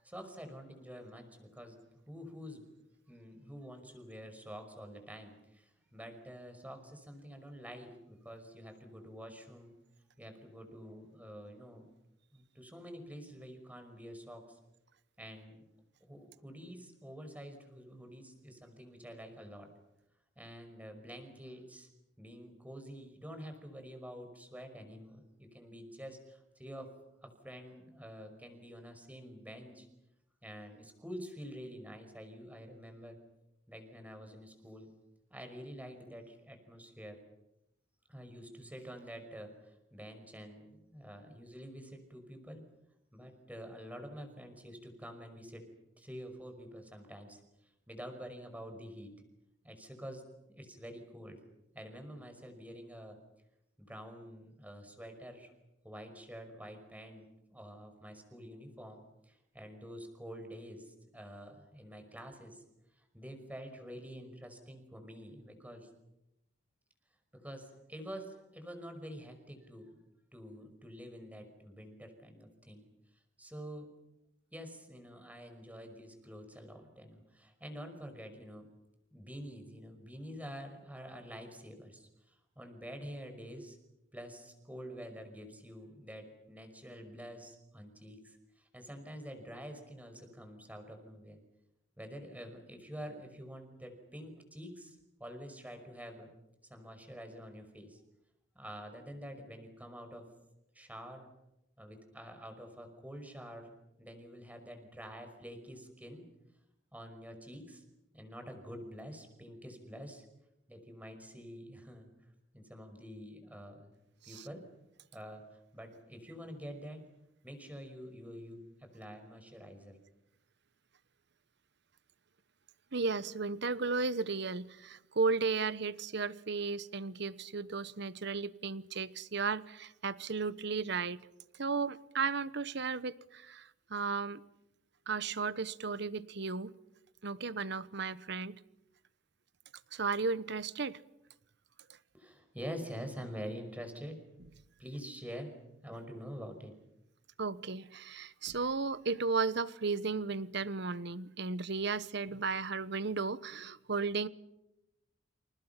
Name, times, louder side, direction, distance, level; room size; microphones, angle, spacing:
voice 1, 0.0-1.7 2.1-2.6 3.1-9.7 10.2-11.9 12.3-14.6 15.2-15.7 16.0-19.7 20.4-21.9 22.2-26.9 27.2-29.9 30.4-33.2 33.7-34.9 35.3-37.2 38.1-42.6 43.1-45.6 46.0-49.1 49.6-50.2 50.5-51.4 51.7-53.2 53.8-55.5 55.8-57.2 57.5-62.6 63.0-65.9 67.4-70.0 70.3-72.8 73.4-73.9 74.5-78.7 79.1-83.8 84.1-91.4 92.0-96.3 96.7-98.0 98.6-100.3 100.7-101.3 101.8-103.7 104.0-106.2 106.9-107.8 108.1-110.3 110.7-112.1 112.5-114.0 114.2-114.6 115.1-117.0 117.4-120.0 142.1-144.2 144.8-145.5 145.8-146.7, equal, 10° right, 5.5 m, -47 dB
voice 2, 122.9-131.2 131.6-134.4 135.1-136.7 137.2-138.6 139.9-141.0 147.4-154.3, right 4 dB, 65° right, 1.0 m, -34 dB
30.0 x 28.5 x 5.8 m
head